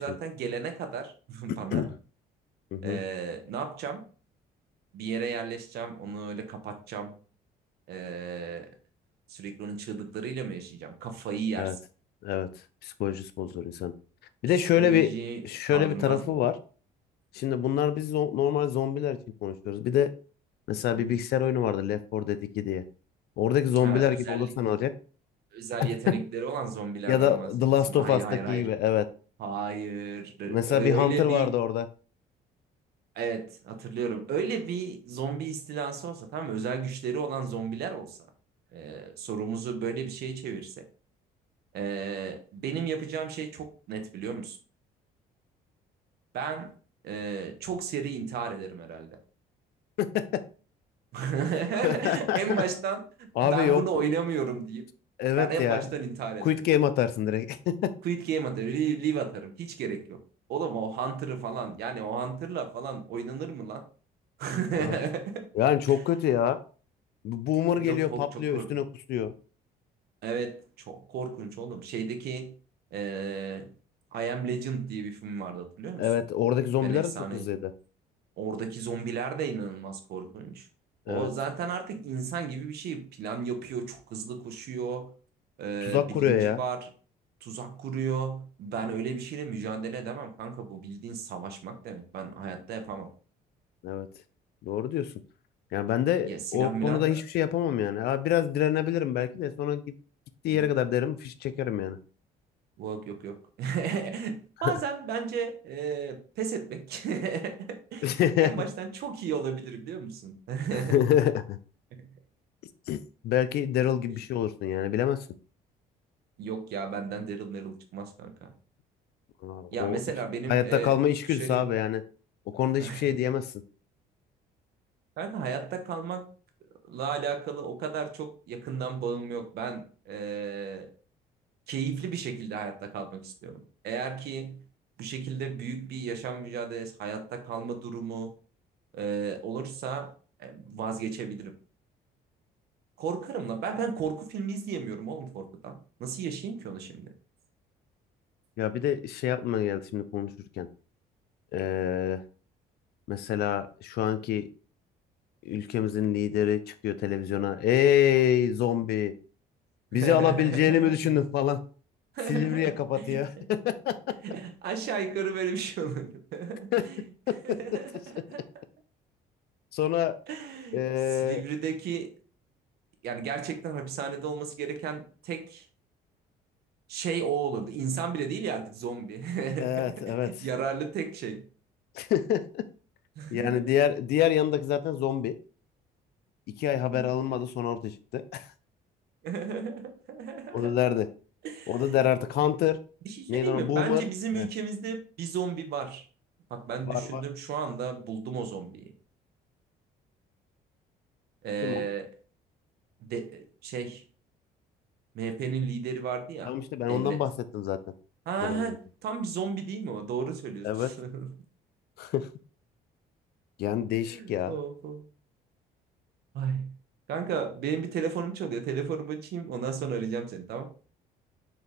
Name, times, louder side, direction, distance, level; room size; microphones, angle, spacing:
voice 1, 0.0-1.9 2.8-4.0 4.9-7.1 7.9-8.7 9.3-11.8 14.8-15.4 15.7-16.4 20.9-21.2 23.8-24.5 25.5-27.5 27.9-28.7 29.4-31.5 33.1-38.2 38.7-40.7 41.7-44.6 46.3-46.7 47.0-49.1 51.1-54.9 55.4-56.6 58.0-60.2 60.5-63.8 64.4-65.5 67.8-68.7 70.2-72.5 72.9-73.7 74.1-76.1 76.8-77.5 78.4-80.7 81.1-85.1 85.6-86.9 87.4-93.1 96.3-97.2 100.5-100.7 102.8-111.0 111.9-112.0 116.4-118.5 119.7-120.9 121.3-121.7 122.8-123.2 125.2-126.2 126.9-130.9 131.7-134.6 135.0-138.3 138.9-140.1 140.4-141.5 143.0-147.1 159.9-160.9 162.1-163.5 164.2-167.1 167.4-168.0 168.3-168.4 170.3-170.8 171.1-172.1 173.0-175.6 176.9-179.9 180.2-181.4 183.2-183.7 186.9-187.1 189.2-190.9 191.4-192.0 193.0-196.0 196.5-198.9 201.4-202.1 203.0-204.0 205.1-206.5 206.9-207.2 208.3-211.3 214.1-215.0 216.3-216.7 217.1-220.7, right 6 dB, 70° right, 1.3 m, -34 dB
voice 2, 12.8-13.9 14.4-15.1 15.4-16.5 17.3-20.1 20.7-22.8 23.4-24.9 25.8-26.1 27.1-29.1 30.5-31.8 50.0-50.4 51.8-52.6 53.4-54.0 55.2-55.8 56.4-57.9 64.8-65.0 65.5-66.6 67.2-69.3 76.0-77.7 81.1-81.3 85.8-86.6 93.8-94.1 94.6-95.1 95.7-99.9 100.4-102.0 108.0-108.5 110.9-111.6 112.9-113.0 113.2-115.2 119.4-120.0 120.5-122.0 122.5-123.5 148.6-150.3 150.6-150.7 151.5-152.2 153.1-154.5 155.4-159.1 159.9-161.6 162.3-164.0 166.7-166.8 169.7-170.1 170.7-171.4 179.6-180.3 182.0-182.6 183.3-185.3 186.6-188.5 190.5-191.1 191.7-192.8 193.3-194.1 194.4-194.5 196.9-197.2 201.6-201.9 206.5-207.8 208.4-208.6 210.6-210.9 212.0-212.3 213.6-214.5, left 11 dB, 70° left, 0.7 m, -26 dB
6.5 x 4.6 x 3.5 m
cardioid pair, 110°, 17 cm